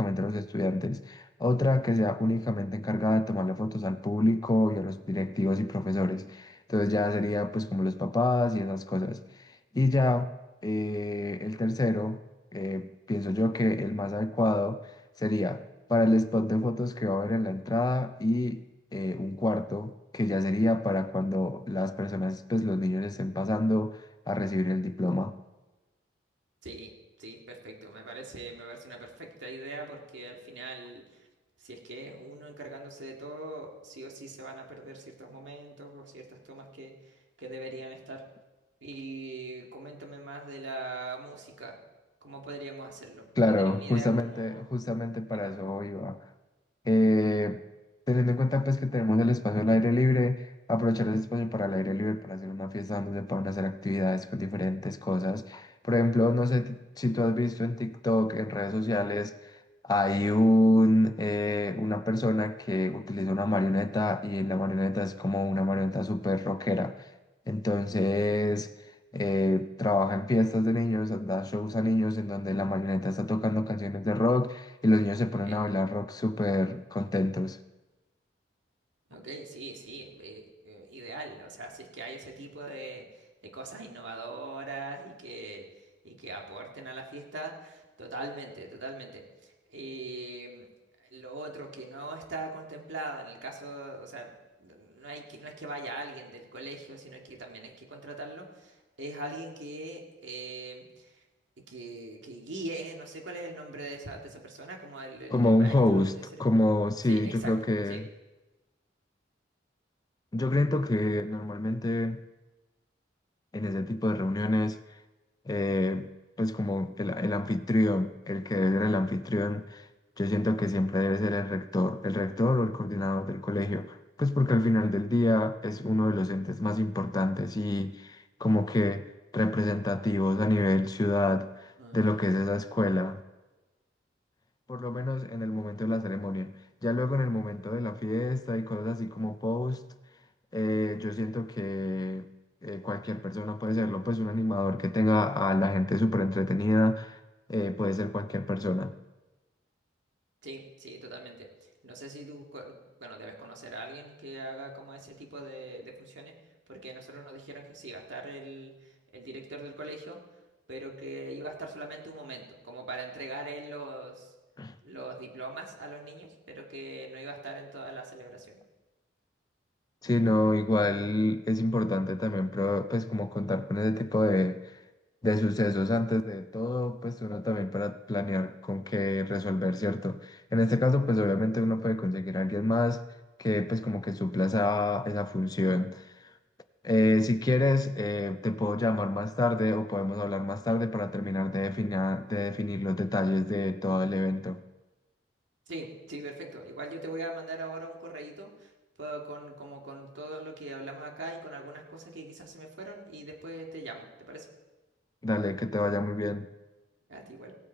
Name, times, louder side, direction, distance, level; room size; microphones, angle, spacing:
voice 1, 0.0-9.2 9.7-10.3 10.6-12.2 12.5-14.8 15.2-15.6 15.9-18.6 18.9-25.3 43.4-46.2 46.9-47.6 48.1-59.3 59.8-67.1 67.5-68.7 69.1-77.6 105.3-108.1 110.3-112.2 113.5-114.8 115.5-116.1 116.4-119.8 120.2-129.0 129.3-133.2 134.7-136.5 136.8-139.8 140.5-142.3 142.6-147.2 147.5-148.9 164.6-164.7 170.0-174.6 175.2-183.0 183.4-186.1 186.8-194.6 205.2-206.5, left 1 dB, 20° left, 0.4 m, -27 dB
voice 2, 26.6-26.9 27.2-31.0 31.6-38.2 38.8-41.8 42.2-44.7 45.3-45.6 75.4-75.6 79.1-85.6 86.0-90.7 91.0-94.3 94.6-101.1 101.7-106.5 107.1-107.5 107.9-108.0 131.8-132.2 150.4-151.5 151.8-152.7 153.0-156.3 156.7-158.7 159.1-160.2 160.7-164.3 164.8-168.6 195.7-198.7 199.0-204.5 207.1-207.5, right 2 dB, 85° right, 1.9 m, -41 dB
17.0 x 8.6 x 4.5 m
head